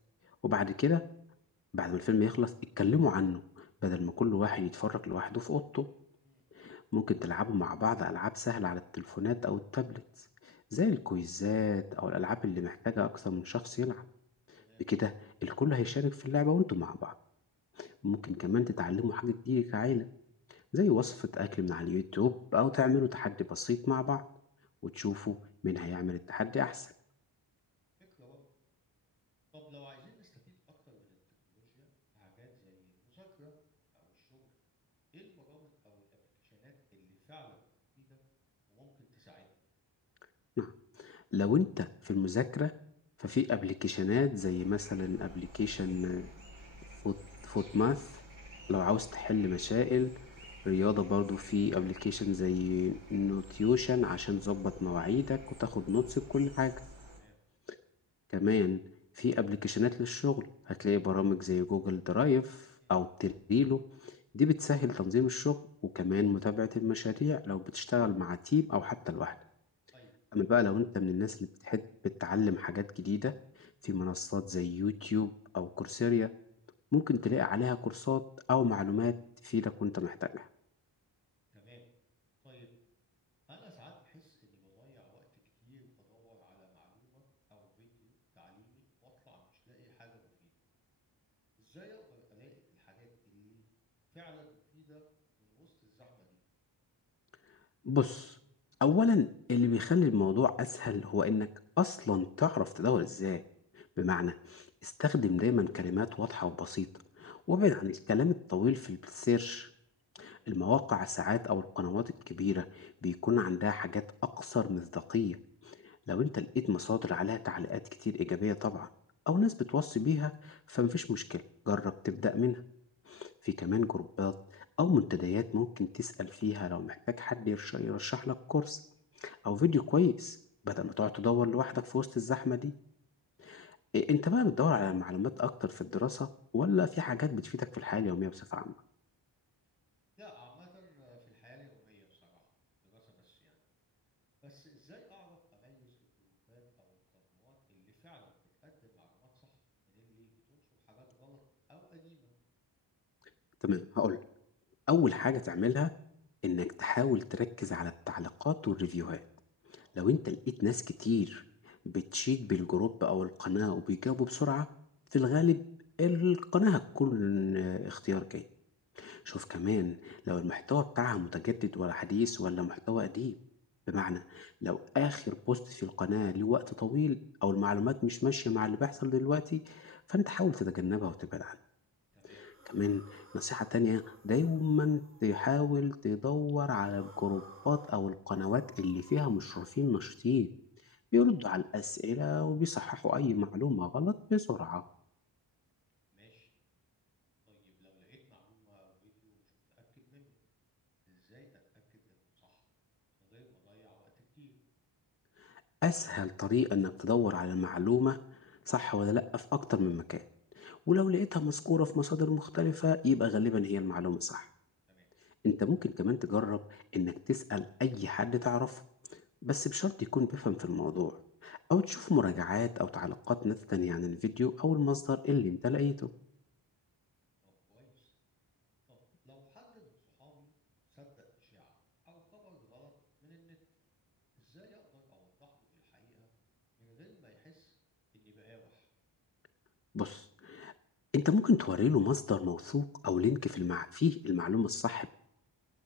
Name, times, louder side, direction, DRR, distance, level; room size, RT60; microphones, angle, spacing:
voice 1, 0.4-1.0 1.7-5.9 6.5-14.0 14.5-14.6 14.9-17.1 17.8-20.1 20.5-24.2 24.8-25.4 25.6-26.9 40.6-42.7 43.2-46.3 47.0-47.2 47.4-48.2 48.7-50.1 50.6-56.7 58.3-58.8 59.1-65.6 65.8-69.3 70.3-76.3 76.9-78.2 78.5-79.1 79.4-80.5 97.8-98.4 98.8-101.5 101.8-103.4 103.7-106.9 107.2-109.7 110.1-114.0 114.4-115.4 115.6-118.9 119.3-122.6 123.1-128.8 129.2-130.4 130.7-132.7 133.4-136.3 136.5-138.7 153.6-154.2 154.9-155.9 156.4-159.2 159.7-164.7 165.1-165.6 166.0-168.4 169.0-173.3 173.9-181.6 182.3-190.5 190.8-194.8 205.4-205.5 205.8-210.2 210.6-214.5 215.4-218.8 219.1-226.1 239.9-240.7 241.1-245.2, left 6 dB, 30° left, 8 dB, 0.5 m, -31 dB
voice 2, 28.0-28.4 29.5-31.2 31.5-33.5 33.9-34.5 35.1-36.1 36.3-37.6 37.9-38.2 38.7-39.5 57.1-57.4 62.8-62.9 69.9-70.1 81.5-81.8 82.4-82.7 83.5-87.2 87.5-90.5 91.6-93.6 94.1-95.0 95.4-96.4 110.3-110.5 119.4-119.5 133.4-133.5 140.2-142.5 142.8-143.6 144.4-151.4 151.7-152.3 159.8-159.9 169.2-169.3 182.1-182.4 196.1-196.5 197.5-199.4 199.7-200.4 201.1-201.6 201.9-202.6 203.1-204.5 214.9-215.1 227.4-228.1 228.9-229.0 229.2-230.5 230.9-231.7 232.0-232.9 233.2-233.6 234.4-236.3 236.8-237.8 238.1-238.9, left 1 dB, ahead, 1 dB, 7.5 m, -61 dB
sound 1, 44.4-57.2, right 1 dB, 80° right, 3.9 m, -51 dB
sound 2, 182.4-186.0 186.5-190.2, right 2 dB, 25° right, 2.0 m, -57 dB
17.0 x 7.9 x 7.2 m, 0.76 s
wide cardioid pair, 115°, 46 cm